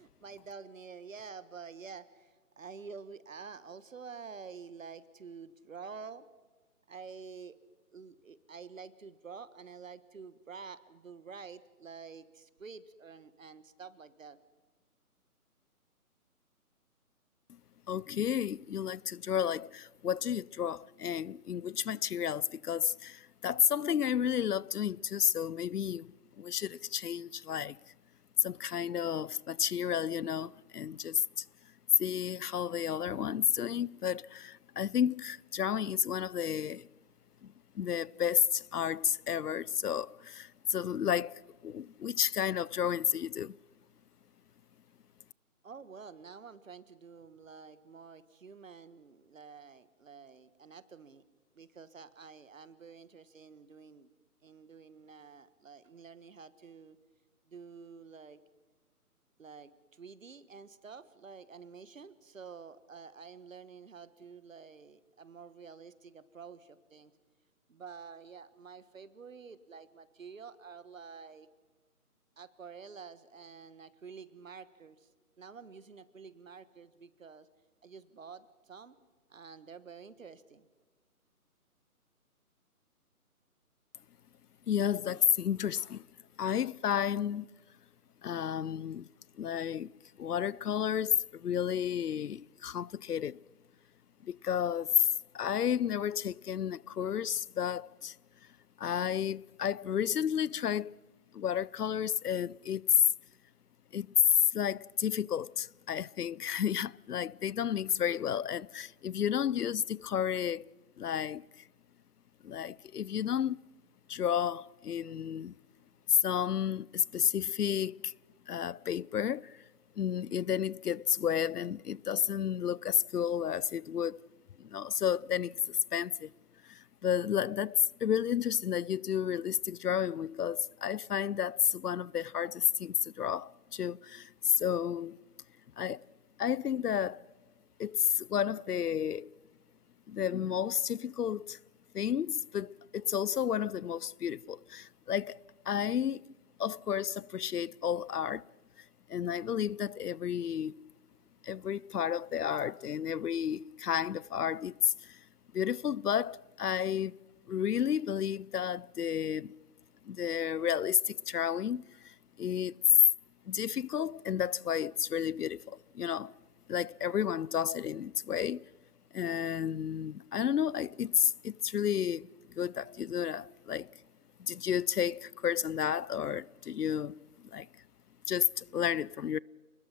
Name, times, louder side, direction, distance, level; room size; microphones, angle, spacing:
voice 1, 0.0-6.3 6.9-7.6 7.9-14.4 45.6-51.2 51.5-54.1 54.4-57.0 57.5-58.4 59.4-67.1 67.7-71.5 72.4-75.1 75.4-77.5 77.8-79.0 79.3-80.7, right 5 dB, 55° right, 1.5 m, -49 dB
voice 2, 17.9-27.8 28.4-31.5 32.0-36.9 37.4-43.6 84.7-86.1 86.4-87.5 88.2-89.1 89.4-89.9 90.2-93.4 94.2-98.2 98.8-101.0 101.3-103.1 103.9-111.6 112.4-113.6 114.1-115.5 116.1-118.1 118.5-119.6 120.0-124.3 124.6-126.3 126.6-135.2 135.8-136.0 136.4-137.3 137.8-139.3 140.1-141.6 141.9-146.2 146.6-148.5 148.8-150.8 151.4-155.2 155.5-157.2 157.5-159.5 160.0-162.8 163.5-166.3 166.7-168.7 169.1-173.9 174.4-177.7 178.3-179.4, left 9 dB, 80° left, 0.6 m, -31 dB
29.5 x 20.5 x 5.8 m
figure-of-eight pair, 155°, 45 cm